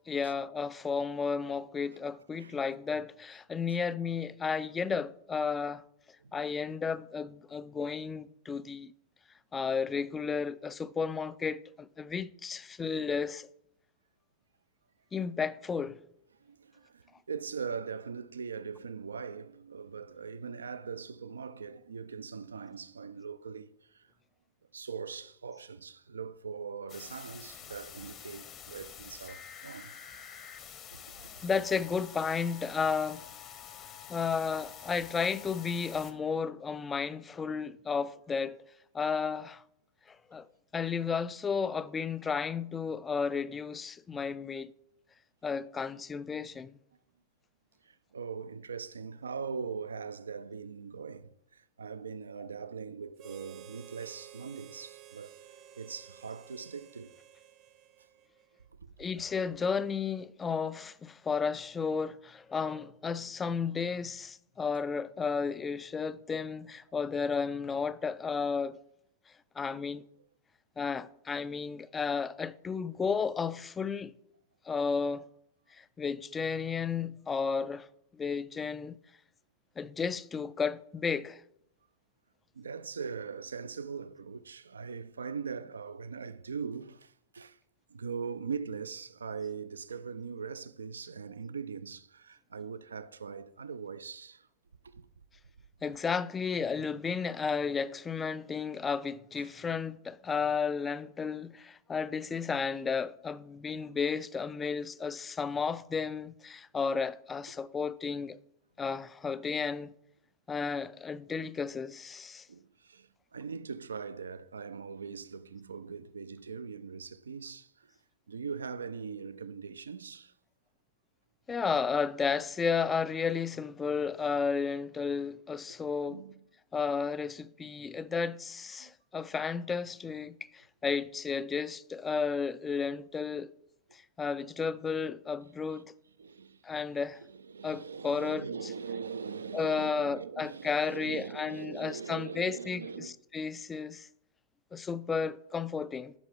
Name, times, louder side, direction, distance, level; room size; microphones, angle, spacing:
voice 1, 0.1-5.8 6.3-8.9 9.5-13.5 15.1-16.0 31.4-33.2 34.1-38.6 38.9-39.6 40.1-40.5 40.7-44.7 45.4-46.8 59.0-68.8 69.6-70.1 70.8-74.1 74.7-75.3 75.7-77.9 78.1-79.0 79.8-81.4 95.8-108.4 108.8-109.9 110.5-112.5 121.5-126.2 126.7-133.5 133.9-135.9 136.6-137.2 137.6-138.5 139.5-144.1 144.7-146.1, left 5 dB, 20° left, 0.3 m, -33 dB
voice 2, 16.4-24.1 24.7-30.0 30.9-31.3 47.8-57.1 58.8-59.3 82.5-87.6 87.9-94.5 94.8-95.1 99.4-99.5 112.5-117.9 118.3-120.3 126.0-126.4 128.8-128.9 136.2-143.2, right 6 dB, 70° right, 0.3 m, -41 dB
sound 1, 26.9-36.1, left 8 dB, 35° left, 0.8 m, -48 dB
Harmonica, 53.2-58.7, right 11 dB, 40° right, 0.7 m, -53 dB
11.0 x 5.1 x 3.4 m
figure-of-eight pair, 90°, 0 cm